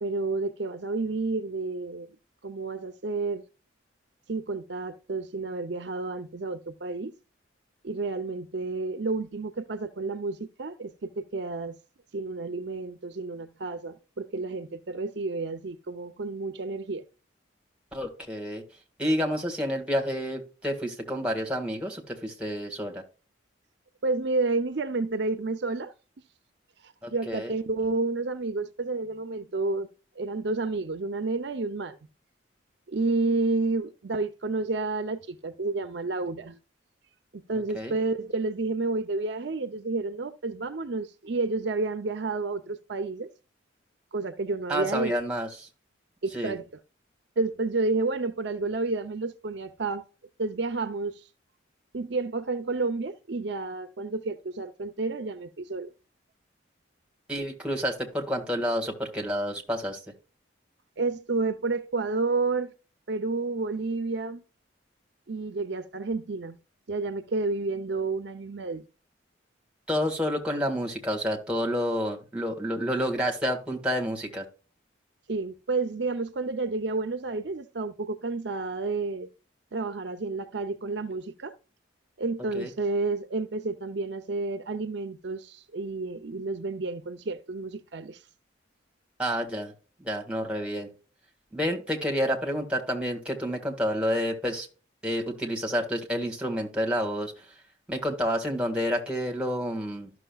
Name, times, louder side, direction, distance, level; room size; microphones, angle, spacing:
voice 1, 0.0-2.1 2.4-3.4 4.3-7.1 7.8-11.8 12.1-17.0 24.0-25.9 26.8-29.9 30.2-32.0 32.9-36.6 37.3-43.3 44.1-45.1 46.2-46.6 47.4-50.0 50.4-51.3 51.9-55.9 61.0-62.7 63.1-64.4 65.3-66.6 66.9-68.8 75.3-79.3 79.7-81.5 82.2-88.2, right 3 dB, 60° right, 0.6 m, -30 dB
voice 2, 17.9-18.6 19.0-23.0 27.0-27.5 37.7-37.9 44.7-45.7 46.3-46.6 57.3-60.0 69.9-74.4 82.5-82.7 89.2-89.7 90.0-90.9 91.5-94.7 95.0-97.3 97.9-100.1, equal, 5° right, 1.6 m, -29 dB
12.5 x 6.2 x 2.3 m
head